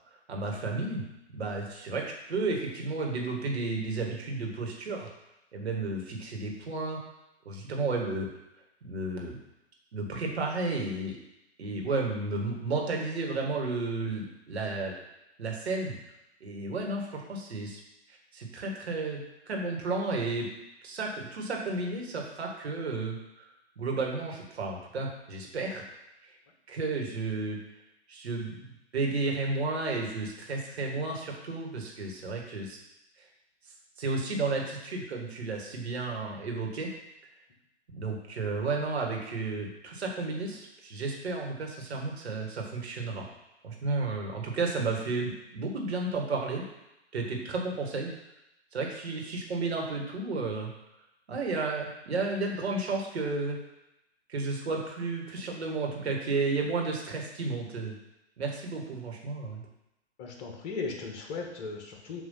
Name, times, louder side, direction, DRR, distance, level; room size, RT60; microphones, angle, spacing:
voice 1, 0.1-1.0 1.3-5.1 5.5-7.0 7.5-8.3 8.8-9.4 9.9-11.2 11.6-15.0 15.4-16.0 16.4-17.8 18.1-20.5 20.8-23.5 23.8-25.9 26.2-26.3 26.7-27.6 28.1-32.8 33.2-33.3 34.0-36.9 37.9-43.3 43.6-46.6 47.1-48.1 48.7-50.7 51.3-53.6 54.3-57.9 58.4-59.6, right 3 dB, 70° right, 0 dB, 1.8 m, -32 dB
voice 2, 60.2-62.2, left 4 dB, 35° left, 2 dB, 1.5 m, -37 dB
7.6 x 3.0 x 5.6 m, 0.90 s
figure-of-eight pair, 120°, 34 cm